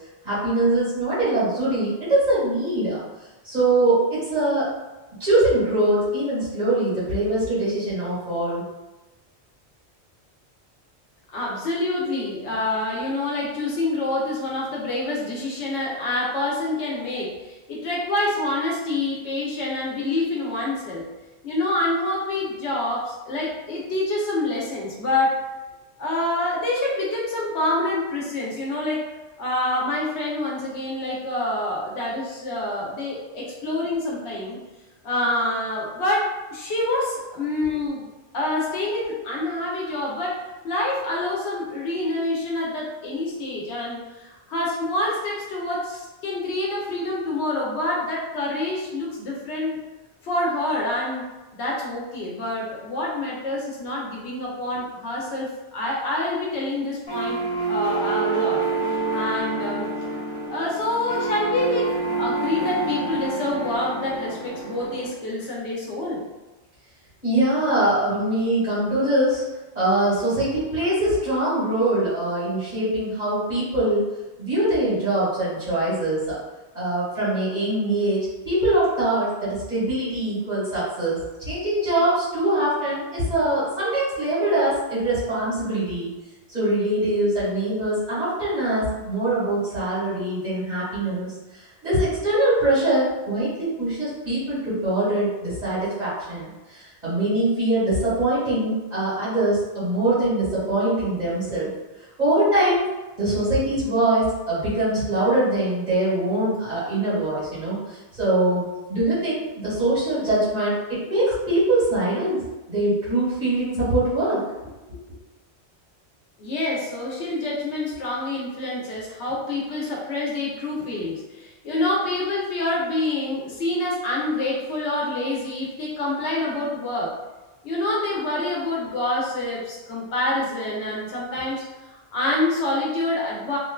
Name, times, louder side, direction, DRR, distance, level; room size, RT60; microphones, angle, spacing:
voice 1, 0.2-3.0 3.4-4.7 5.2-8.6 67.2-69.4 69.8-74.0 74.4-76.4 76.7-81.2 81.5-86.1 86.5-101.7 102.2-102.9 103.2-112.4 112.7-115.0, right 1 dB, 40° right, -10 dB, 1.7 m, -23 dB
voice 2, 11.3-21.1 21.4-25.3 26.0-29.0 29.4-34.6 35.0-38.1 38.3-49.8 50.2-51.2 51.5-57.4 57.7-59.9 60.5-61.9 62.2-66.2 116.4-127.1 127.6-131.6 131.9-133.6, left 2 dB, 85° left, -3 dB, 0.9 m, -27 dB
sound 1, 57.1-65.1, right 3 dB, 30° left, 1.1 m, -27 dB
3.0 x 2.2 x 2.2 m, 1.1 s
omnidirectional pair, 1.1 m